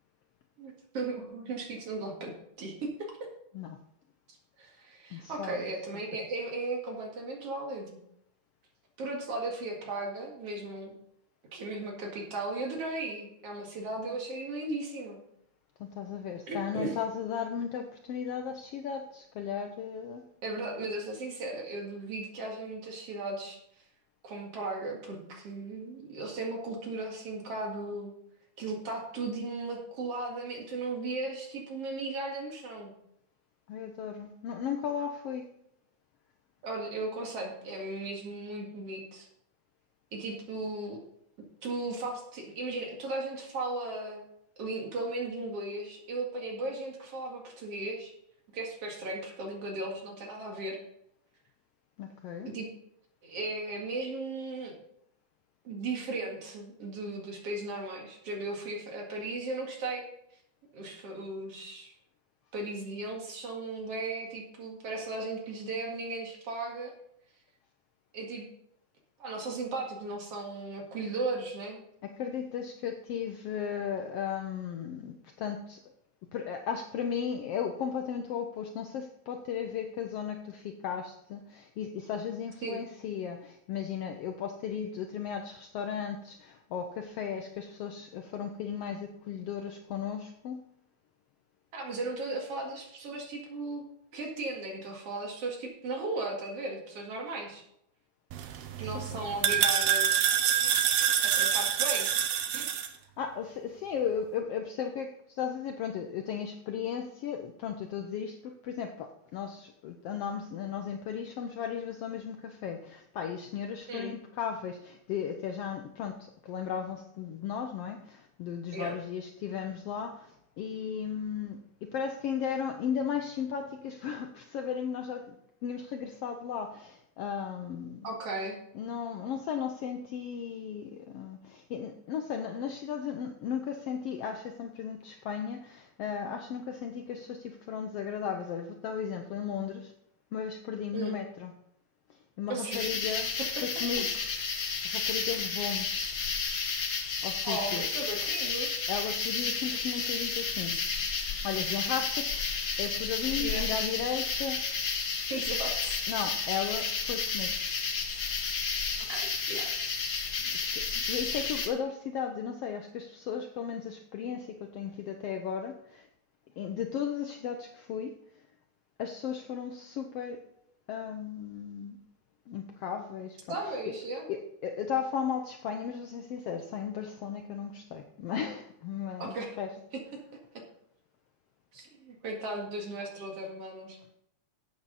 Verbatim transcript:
Temos que ir de um para ti. Não. Ok, é, também é, é, é completamente válido. Por outro lado, eu fui a Praga, mesmo, que é mesmo a capital, e adorei. É uma cidade que eu achei lindíssima. Então estás a ver, se calhar não estás a dar muita oportunidade às cidades, se calhar... É verdade, mas eu sou sincera, eu duvido que haja muitas cidades como Praga, porque eles têm uma cultura assim um bocado... Aquilo está tudo imaculadamente, tu não vês tipo uma migalha no chão. Ai, adoro. Nu- Nunca lá fui. Olha, eu aconselho, é mesmo muito bonito. E tipo, tu fazes. Imagina, toda a gente fala li- pelo menos inglês. Eu apanhei boa gente que falava português, o que é super estranho porque a língua deles não tem nada a ver. E Ok. tipo, é mesmo diferente do- dos países normais. Por exemplo, eu fui a Paris e eu não gostei. Os, os parisienses são bem, tipo, parece que toda a gente que lhes deve, ninguém lhes paga. É tipo, pá, não são simpáticos, não são acolhedores, né? Acreditas que eu tive, hum, portanto, per- acho que para mim é o- completamente o oposto. Não sei se pode ter a ver com a zona que tu ficaste, e isso às vezes Sim. influencia. Imagina, eu posso ter ido a determinados restaurantes ou cafés que as pessoas foram um bocadinho mais acolhedoras connosco. Ah, mas eu não estou a falar das pessoas, tipo, que atendem. Estou a falar das pessoas, tipo, na rua, estás a ver? As pessoas normais, que não são obrigadas a tratar-te bem. Ah, si- sim, eu, eu- eu percebo o que é que tu estás a dizer. Pronto, eu eu tenho experiência. Pronto, eu estou a dizer isto porque, por exemplo, pá, nós andámos, nós em Paris fomos várias vezes ao mesmo café. Pá, e as senhoras foram Hum, impecáveis. De- até já, pronto, lembravam-se de de nós, não é? Do- dos yeah. vários dias que tivemos lá. E, hum, e parece que ainda eram ainda mais simpáticas por, por saberem que nós já tínhamos regressado lá. Ok. Não, não sei, não senti. ah, e Não sei, na- nas cidades eu nu- nunca senti, à exceção, por exemplo, de Espanha, ah, acho que nunca senti que as pessoas tipo, foram desagradáveis. Olha, vou dar o exemplo, em Londres, uma vez perdi-me no Hum. metro e uma rapariga foi comigo. A rapariga levou-me ao Oh, sítio. isso é bem Ela podia simplesmente ter dito assim: Olha, desenrasca-te, é por ali, yeah. vira à direita. Exato. Não, ela foi comigo. Yeah. Isso é que eu adoro cidades, eu não sei, acho que as pessoas, pelo menos a experiência que eu tenho tido até agora, de todas as cidades que fui, as pessoas foram super hum, impecáveis. Pronto. Eu Talvez, yeah. eu estava a falar mal de Espanha, mas vou ser sincero, só em Barcelona é que eu não gostei. Mas, mas de Ok. resto. Coitado dos nossos hermanos.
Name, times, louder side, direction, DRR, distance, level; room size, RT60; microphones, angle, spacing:
voice 1, 0.6-3.3 4.6-8.0 9.0-10.9 11.5-15.2 16.5-17.0 20.4-23.6 24.2-28.2 28.6-33.0 36.6-39.3 40.1-41.0 41.6-44.2 44.6-48.1 48.5-50.8 52.5-52.7 53.2-54.8 55.6-60.0 60.7-61.9 62.5-66.9 68.1-68.5 69.2-71.8 82.6-82.8 91.7-97.6 98.8-100.5 101.2-102.1 102.4-102.7 113.9-114.2 118.7-119.0 128.0-128.6 140.9-141.2 142.5-142.9 147.4-148.7 153.4-153.7 155.2-156.0 159.0-159.7 173.5-174.3 179.2-179.6 180.1-180.2 180.5-180.6 181.7-184.0, right 2 dB, 50° right, 0 dB, 2.8 m, -36 dB
voice 2, 5.1-6.0 15.8-20.2 33.7-35.5 52.0-52.5 72.0-75.8 76.3-90.6 98.8-99.2 103.2-128.3 128.7-139.9 140.3-141.5 142.1-144.3 144.8-145.9 147.2-147.8 148.9-150.8 151.4-152.4 152.8-154.9 156.1-157.5 160.4-166.1 166.6-168.4 169.0-170.4 170.9-172.0 172.5-179.8 180.1-180.2, left 8 dB, 80° left, 5 dB, 1.3 m, -36 dB
sound 1, 98.3-102.9, right 9 dB, 75° right, 1.5 m, -27 dB
sound 2, 142.7-161.7, left 5 dB, 65° left, 0.9 m, -32 dB
11.5 x 8.4 x 4.1 m, 0.75 s
omnidirectional pair, 3.6 m